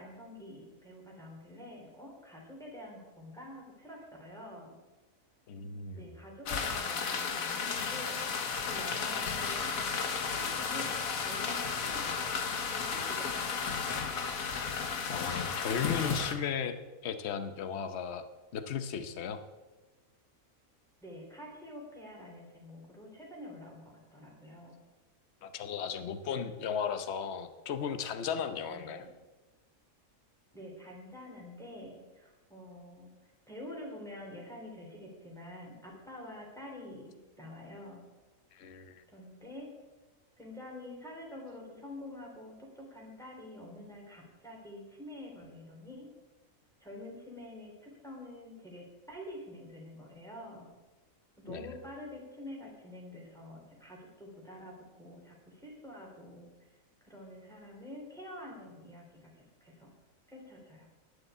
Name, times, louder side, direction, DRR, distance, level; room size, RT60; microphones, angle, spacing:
voice 1, 0.0-4.8 5.9-9.9 10.3-13.7 21.0-24.8 28.7-29.1 30.5-38.0 39.1-39.7 40.4-46.1 46.8-50.7 51.4-56.5 57.0-59.9 60.3-60.9, left 1 dB, ahead, -2 dB, 3.4 m, -47 dB
voice 2, 5.5-6.0 14.5-14.7 15.1-16.8 17.0-18.2 18.5-19.4 25.4-29.1 38.5-39.0 51.5-51.7, left 7 dB, 55° left, 10 dB, 1.1 m, -36 dB
sound 1, 6.5-16.3, left 5 dB, 85° left, 1.6 m, -33 dB
11.5 x 7.0 x 8.3 m, 1.2 s
omnidirectional pair, 1.4 m